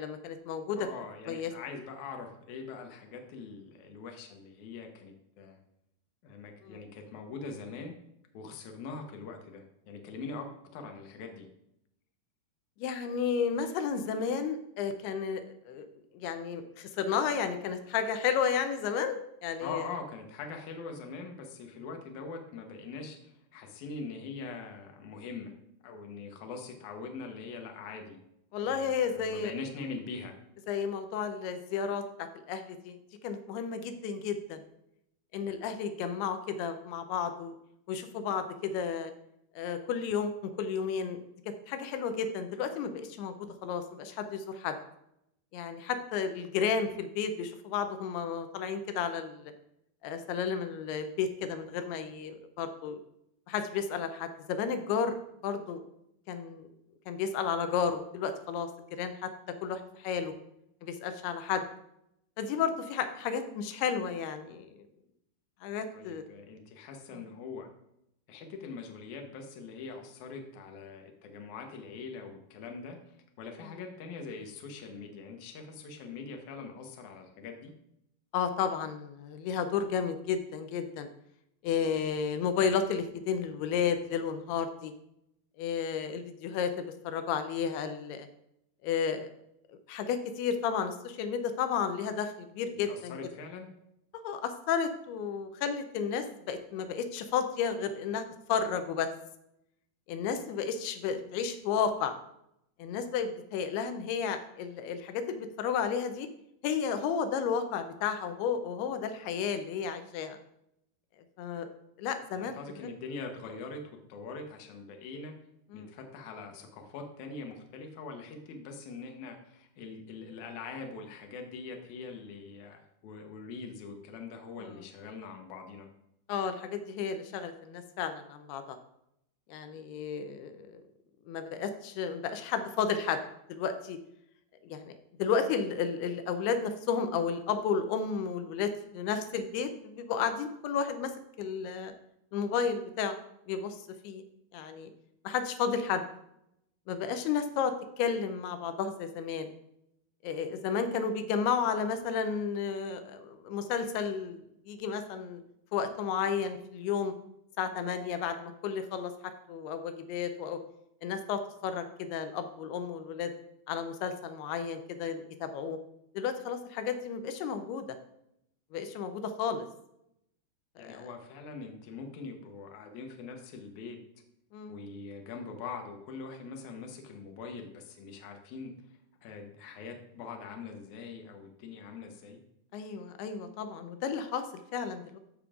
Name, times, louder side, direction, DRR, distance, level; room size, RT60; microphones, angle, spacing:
voice 1, 0.0-0.9 1.3-1.5 6.6-6.8 12.8-15.9 16.1-19.9 28.5-29.5 30.7-33.0 33.2-34.6 35.3-37.6 37.9-39.1 39.6-41.2 41.7-43.4 43.6-44.8 45.5-49.5 50.0-53.0 53.5-55.1 55.4-55.8 56.3-56.7 57.1-59.3 59.6-60.3 60.8-61.6 62.4-64.8 65.6-66.2 67.1-67.2 78.3-81.1 81.6-84.9 85.6-88.3 88.8-89.3 89.9-93.2 94.1-99.1 100.1-102.1 102.8-106.3 106.6-110.4 111.4-111.7 112.0-112.5 115.7-115.9 124.6-124.8 126.3-128.8 129.5-130.8 131.3-133.2 133.5-134.0 134.6-141.1 141.4-141.9 142.3-143.2 143.5-143.8 144.0-144.2 144.5-144.9 145.2-146.0 146.9-149.5 150.2-154.4 154.7-155.4 155.7-157.1 157.6-159.1 159.5-160.6 161.0-163.3 163.7-165.8 166.1-167.9 168.7-169.7 170.8-171.1 174.5-174.8 182.7-184.4 184.7-185.2, left 6 dB, 90° left, 8 dB, 2.7 m, -32 dB
voice 2, 0.8-5.6 6.2-7.9 8.3-10.5 10.7-11.5 19.6-25.5 25.8-28.2 28.6-30.3 65.9-67.7 68.3-77.7 92.8-93.7 112.3-113.8 114.1-115.3 115.7-125.9 170.8-174.0 174.7-178.7 179.2-182.4, left 4 dB, 70° left, 3 dB, 2.0 m, -43 dB
14.0 x 5.2 x 2.4 m, 0.79 s
omnidirectional pair, 4.5 m